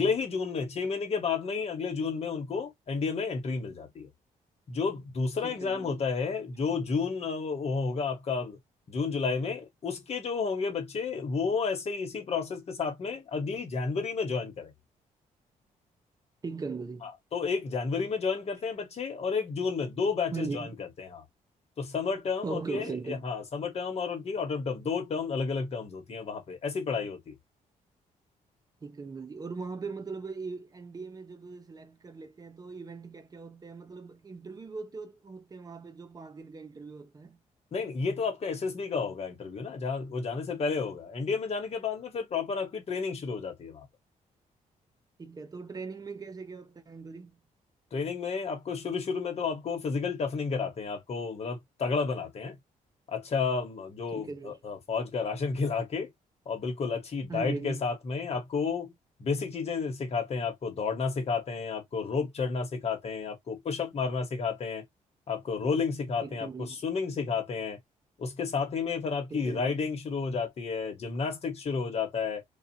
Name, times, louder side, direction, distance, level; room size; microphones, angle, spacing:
voice 1, 0.0-4.1 4.7-8.6 8.9-14.7 17.0-21.2 21.8-27.3 37.7-43.9 47.9-52.6 53.1-56.1 56.5-58.9 59.2-64.8 65.3-67.8 68.2-72.4, left 5 dB, 45° left, 1.1 m, -31 dB
voice 2, 5.4-6.0 16.4-17.1 20.3-20.8 22.4-23.2 28.8-37.4 45.2-47.4 54.1-54.6 57.3-57.9 66.2-66.8 69.3-69.8, right 4 dB, 25° right, 0.6 m, -40 dB
2.7 x 2.3 x 2.6 m
cardioid pair, 110°, 14 cm